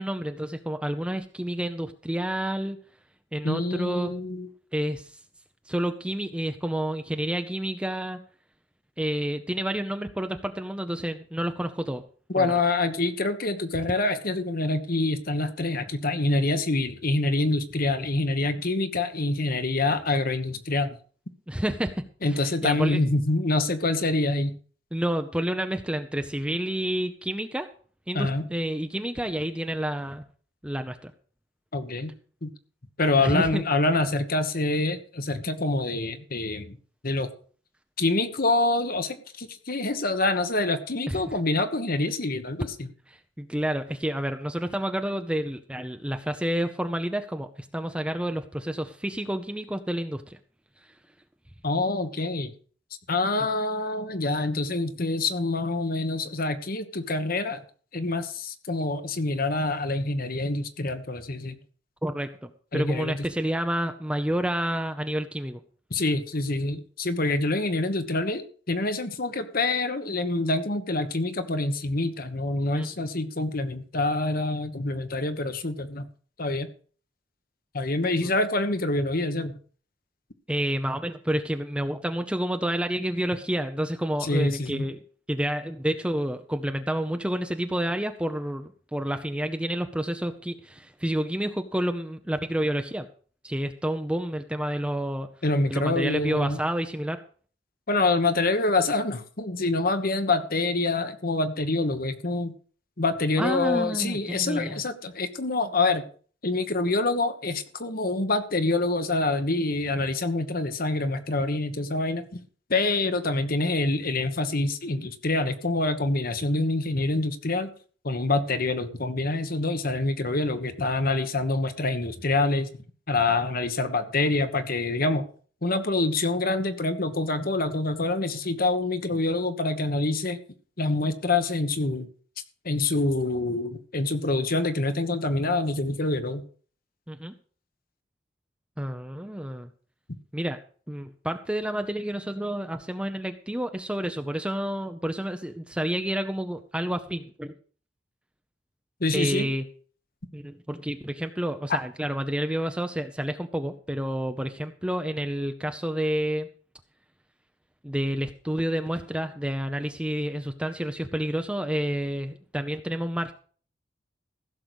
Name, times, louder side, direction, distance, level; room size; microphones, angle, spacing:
voice 1, 0.0-2.8 3.3-4.1 4.7-5.1 5.7-8.2 9.0-12.0 12.4-12.5 21.5-22.0 22.3-23.0 24.9-27.7 28.1-30.2 30.6-31.1 33.2-33.6 41.1-41.2 43.4-50.4 62.0-65.6 72.7-72.9 78.2-78.3 80.5-85.0 85.3-93.1 93.4-95.3 95.7-97.2 103.4-104.8 137.1-137.3 138.8-139.7 140.3-140.6 140.9-147.5 149.1-149.6 150.3-156.5 157.8-163.3, right 1 dB, 5° right, 0.7 m, -29 dB
voice 2, 3.4-4.5 12.3-21.0 22.2-24.5 28.1-28.5 31.7-32.1 32.4-32.5 33.0-36.8 37.0-37.3 38.0-42.9 51.6-52.5 53.1-57.6 57.9-61.6 62.7-63.2 65.9-68.4 68.7-76.1 76.4-76.7 77.7-79.5 84.2-84.9 95.4-96.6 97.9-102.5 103.0-106.0 106.4-112.2 112.7-117.7 118.0-122.7 123.1-125.3 125.6-130.4 130.8-132.1 132.6-136.4 149.0-149.5, left 2 dB, 50° left, 1.3 m, -26 dB
15.5 x 6.7 x 6.3 m
head